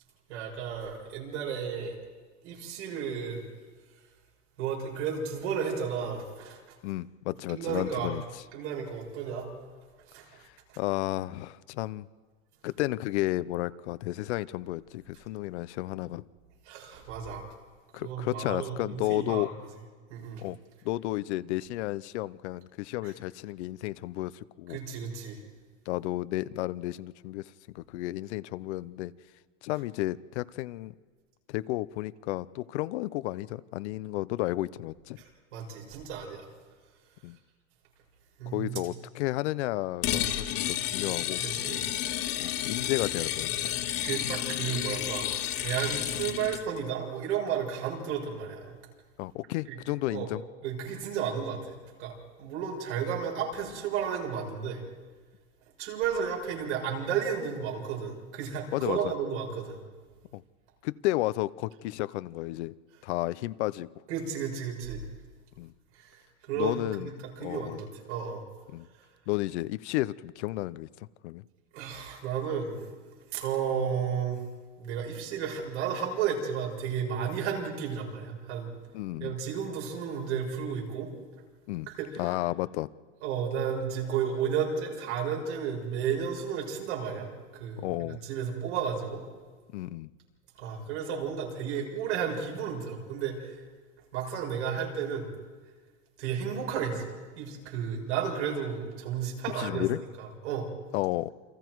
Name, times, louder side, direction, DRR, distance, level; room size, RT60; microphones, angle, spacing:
voice 1, 0.3-2.0 2.4-3.4 4.6-6.6 7.5-8.2 8.5-9.5 10.1-10.4 16.6-17.5 18.0-19.5 20.1-20.4 23.0-23.1 24.7-25.4 35.2-36.5 38.4-38.8 41.4-41.8 44.0-45.3 45.5-48.8 49.7-49.8 50.1-50.3 50.6-52.1 52.4-54.8 55.8-59.8 64.1-65.0 66.0-66.2 66.5-67.1 67.4-68.4 71.7-74.4 74.8-78.7 79.2-81.1 81.9-82.3 83.2-87.9 88.2-89.2 90.6-93.6 94.1-95.3 96.2-99.9 100.2-100.7, right 7 dB, 80° right, 0 dB, 6.7 m, -33 dB
voice 2, 6.8-8.2 10.8-12.1 12.6-16.2 17.9-19.5 20.4-20.6 20.8-24.8 25.9-27.4 27.7-29.1 29.6-30.9 31.5-35.2 37.2-37.4 38.5-41.4 42.4-43.7 49.2-50.4 58.7-59.0 60.3-60.4 60.8-62.7 63.0-63.9 65.6-65.7 66.6-67.1 67.4-67.8 68.7-68.9 69.3-70.9 71.2-71.4 78.9-79.4 81.7-81.9 82.2-82.9 87.8-88.2 89.7-90.1 99.6-100.0 100.9-101.3, left 17 dB, 70° left, 17 dB, 0.8 m, -32 dB
sound 1, 40.0-46.6, left 11 dB, 40° left, 1.8 m, -31 dB
28.5 x 26.5 x 4.7 m, 1.5 s
supercardioid pair, 145°, 35 cm